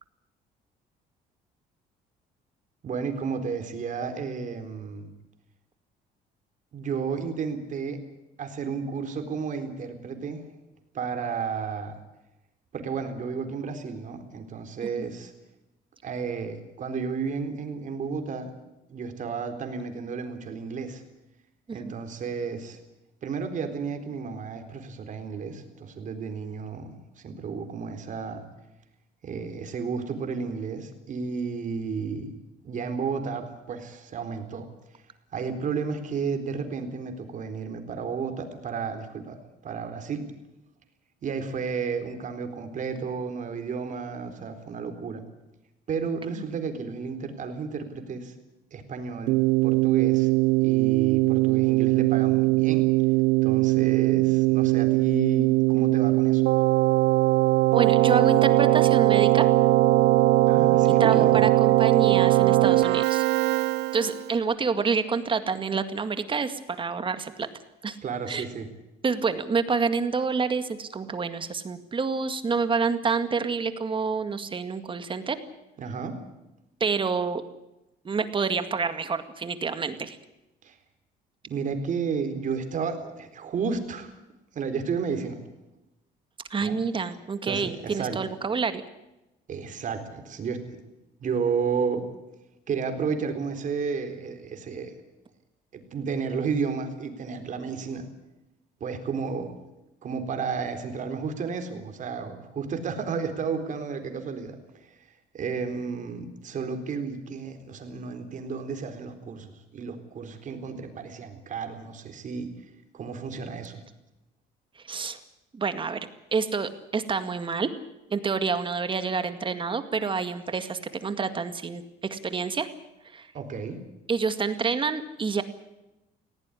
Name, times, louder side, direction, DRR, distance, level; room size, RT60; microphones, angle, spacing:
voice 1, 2.8-5.1 6.7-8.0 8.4-10.4 10.9-11.9 12.7-15.3 16.0-18.5 18.9-21.0 21.7-22.8 23.2-28.5 29.2-32.4 32.6-34.7 35.3-39.4 39.6-40.3 41.2-45.2 45.9-48.3 48.7-50.3 50.6-52.9 53.4-56.4 60.5-61.4 68.0-68.7 75.8-76.2 80.6-80.8 81.4-84.1 84.5-85.4 86.6-86.8 87.5-88.2 89.5-90.6 91.2-92.0 92.7-94.9 95.7-98.1 98.8-99.5 100.0-104.6 105.3-112.5 112.9-113.8 123.3-123.8, right 5 dB, 50° right, 7 dB, 4.0 m, -32 dB
Keyboard (musical), 49.3-64.3, right 18 dB, 85° right, 0.8 m, -20 dB
voice 2, 57.7-59.5 61.0-63.2 63.9-67.5 67.8-68.0 68.3-68.4 69.0-75.4 76.8-77.4 78.1-80.2 86.5-88.8 114.9-115.2 115.5-116.0 116.3-117.7 118.1-121.8 122.1-122.7 123.1-123.3 124.1-125.4, right 5 dB, 30° right, 10 dB, 2.0 m, -28 dB
19.0 x 17.0 x 10.0 m, 0.94 s
cardioid pair, 110°, 17 cm